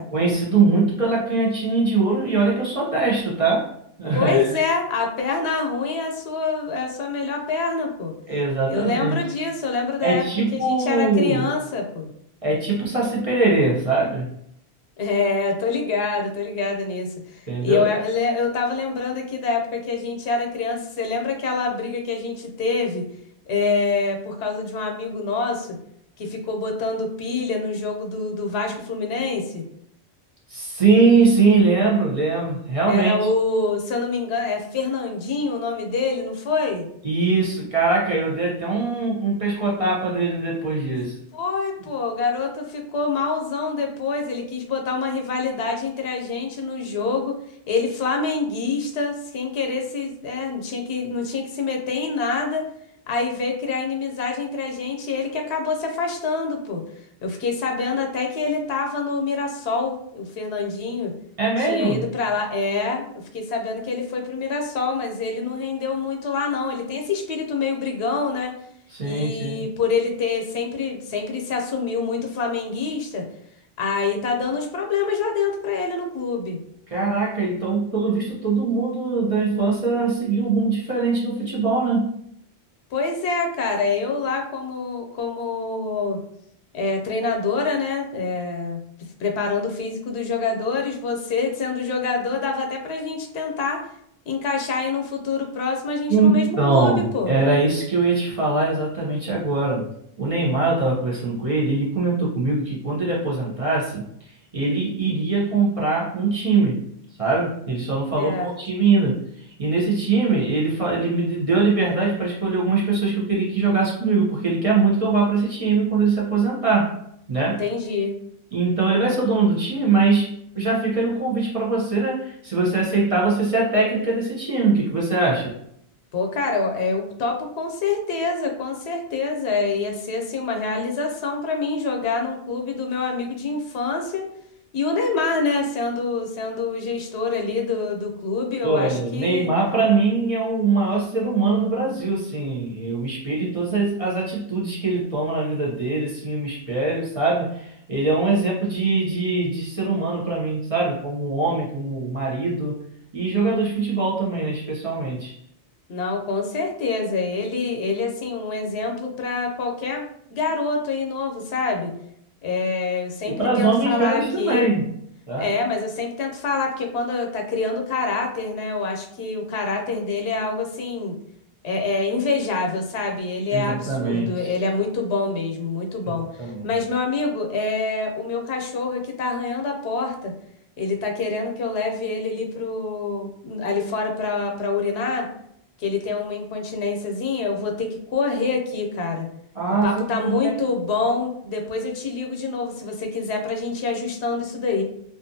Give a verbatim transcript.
Conhecido muito pela canhotinha de ouro e olha que eu sou destro, tá? Pois é, a perna ruim é a sua, é a sua melhor perna, pô. Eu lembro Exatamente. disso, eu lembro da É época que a gente era tipo, criança, pô. é tipo Saci Pererê, sabe? É, tô ligada, tô ligada nisso. E eu, Entendeu? eu tava lembrando aqui da época que a gente era criança. Você lembra aquela briga que a gente teve é, por causa de um amigo nosso que ficou botando pilha no jogo do, do Vasco Fluminense? Sim, sim, lembro, lembro, Era realmente. o, se eu não me engano, é Fernandinho o nome dele, não foi? Isso, caraca, eu dei até um, um pescotapa dele depois disso. Foi, pô, o garoto ficou malzão depois. Ele quis botar uma rivalidade entre a gente no jogo. Ele, flamenguista, sem querer se. É, não tinha que, não tinha que se meter em nada. Aí veio criar inimizade entre a gente e ele que acabou se afastando, pô. Eu fiquei sabendo até que ele tava no Mirassol, o Fernandinho É tinha ido mesmo? pra lá. É, eu fiquei sabendo que ele foi pro Mirassol, mas ele não rendeu muito lá, não. Ele tem esse espírito meio brigão, né? Sim, E sim. por ele ter sempre, sempre se assumiu muito flamenguista, aí tá dando uns problemas lá dentro pra ele no clube. Caraca, então, pelo visto, todo mundo da infância seguiu um rumo diferente no futebol, né? Pois é, cara, eu lá como, como é, treinadora, né, é, preparando o físico dos jogadores, você sendo jogador, dava até pra gente tentar encaixar aí no futuro próximo a gente no mesmo clube, Então, pô. era isso que eu ia te falar exatamente agora. O Neymar, eu estava conversando com ele, ele comentou comigo que quando ele aposentasse, ele iria comprar um time, sabe? Ele só não falou qual É. time ainda. E nesse time, ele, fa- ele me deu a liberdade para escolher algumas pessoas que eu queria que jogasse comigo, porque ele quer muito que eu vá para esse time quando ele se aposentar, né? Entendi. Então ele vai ser o dono do time, mas já fica aí um convite para você, né? Se você aceitar, você ser a técnica desse time. O que que você acha? Pô, cara, eu, eu topo com certeza, com certeza. É, ia ser assim uma realização pra mim jogar no clube do meu amigo de infância e o Neymar, né, sendo sendo o gestor ali do, do clube, eu acho Pô, que Neymar, para mim, é o maior ser humano do Brasil, assim. Eu me espelho em todas as, as atitudes que ele toma na vida dele, assim, eu me espelho, sabe? Ele é um exemplo de, de, de ser humano para mim, sabe? Como um homem, como um marido e jogador de futebol também, né, especialmente. não, com certeza. Ele ele assim um exemplo pra qualquer garoto aí novo, sabe? É, eu E sempre para os tento homens falar velhos aqui. também, tá? É, mas eu sempre tento falar, porque quando tá criando caráter, né? Eu acho que o caráter dele é algo assim, é, é invejável, sabe? Ele é absurdo, Exatamente. ele é muito bom mesmo, muito bom. Mas, Exatamente. meu amigo, é, o meu cachorro aqui tá arranhando a porta. Ele tá querendo que eu leve ele ali pro, ali fora pra, pra urinar, que ele tem uma incontinênciazinha. Eu vou ter que correr aqui, cara. O Ah, papo tá sim. muito bom. Depois eu te ligo de novo, se você quiser, pra gente ir ajustando isso daí.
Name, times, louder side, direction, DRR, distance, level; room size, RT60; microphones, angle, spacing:
voice 1, 0.1-3.7 4.0-4.5 8.3-9.2 10.0-11.5 12.4-14.3 17.5-17.9 30.5-33.1 37.0-41.2 61.4-62.0 68.9-69.7 76.9-82.2 96.1-99.9 100.2-104.1 104.5-106.8 107.2-109.2 109.6-117.0 117.3-117.6 118.5-125.5 138.6-152.8 153.1-155.3 163.3-164.9 165.3-165.5 173.5-174.4 176.1-176.7 189.6-190.5, right 3 dB, 40° right, -5 dB, 0.6 m, -22 dB
voice 2, 4.1-8.2 8.7-10.3 10.5-12.1 15.0-23.1 23.5-25.8 26.2-29.7 32.9-36.9 41.3-47.4 47.7-52.7 53.1-56.8 57.2-61.1 61.6-68.6 69.0-73.3 73.8-76.6 82.9-86.2 86.7-88.8 89.2-93.9 94.3-97.4 108.2-108.6 117.6-118.1 126.1-134.3 134.7-139.5 155.9-161.9 162.4-164.7 165.4-171.2 171.6-180.3 180.8-185.3 185.8-189.3 189.8-194.8, left 4 dB, 80° left, 3 dB, 0.8 m, -26 dB
2.4 x 2.4 x 2.6 m, 0.71 s
omnidirectional pair, 1.1 m